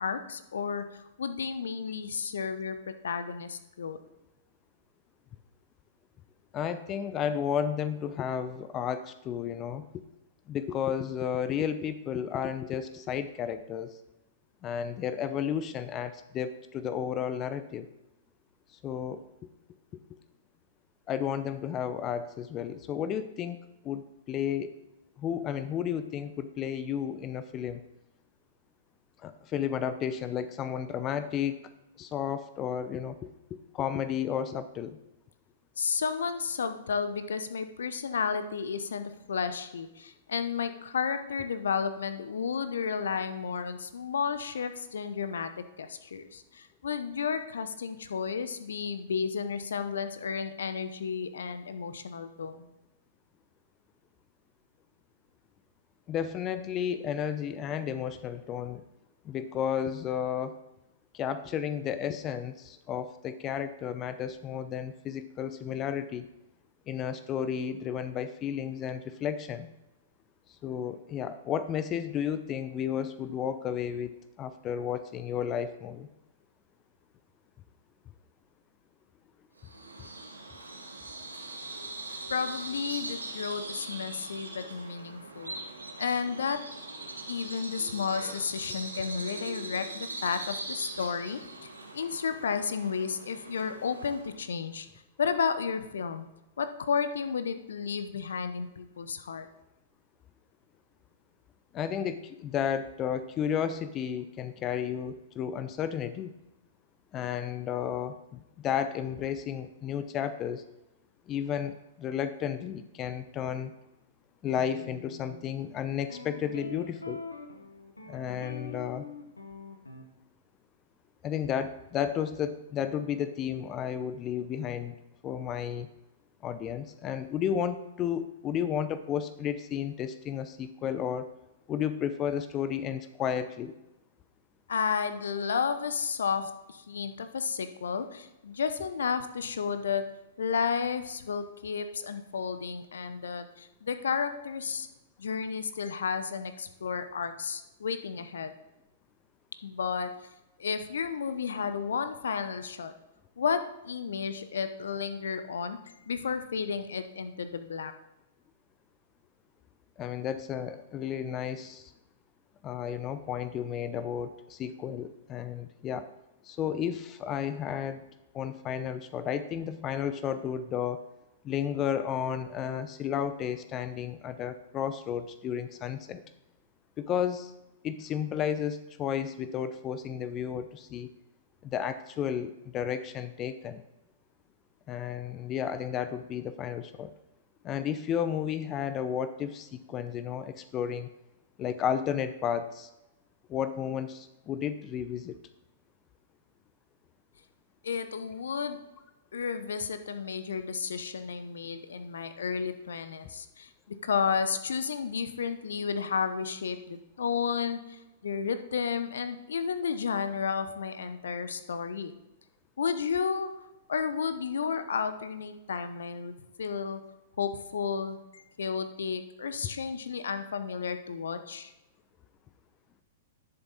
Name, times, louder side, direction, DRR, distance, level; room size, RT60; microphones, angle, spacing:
voice 1, 0.0-4.0 35.8-45.5 45.8-52.7 82.3-85.5 86.0-86.6 87.3-94.9 95.2-96.3 96.6-99.5 134.7-140.0 140.4-144.9 145.2-148.5 149.6-150.1 150.6-152.9 153.4-155.8 156.1-157.9 197.8-198.8 199.3-212.1 212.8-213.5 213.9-217.0 217.4-221.7, left 6 dB, 70° left, 10 dB, 0.8 m, -32 dB
voice 2, 6.5-10.0 10.5-14.0 14.6-17.9 18.8-19.3 20.1-20.2 21.1-23.6 23.8-24.7 25.2-27.8 29.2-31.5 32.0-35.0 56.1-58.8 59.2-60.6 61.1-66.3 66.9-69.7 70.6-76.1 101.7-106.3 107.1-110.6 111.3-113.7 114.4-117.2 118.1-119.1 121.2-125.0 125.2-125.9 126.4-131.3 131.7-133.8 160.0-161.9 162.6-166.1 166.4-168.0 168.3-171.0 171.4-176.2 177.0-177.5 177.8-181.1 181.6-183.8 184.9-187.1 187.6-191.1 191.6-192.9 193.5-195.4, left 8 dB, 30° left, 12 dB, 0.7 m, -32 dB
Bird vocalization bird call bird song, 79.6-94.4, right 2 dB, 85° right, 1.6 m, -41 dB
a high e which is low, 114.4-120.0, left 4 dB, 90° left, 1.5 m, -44 dB
10.5 x 6.9 x 4.0 m, 0.97 s
figure-of-eight pair, 110°, 0 cm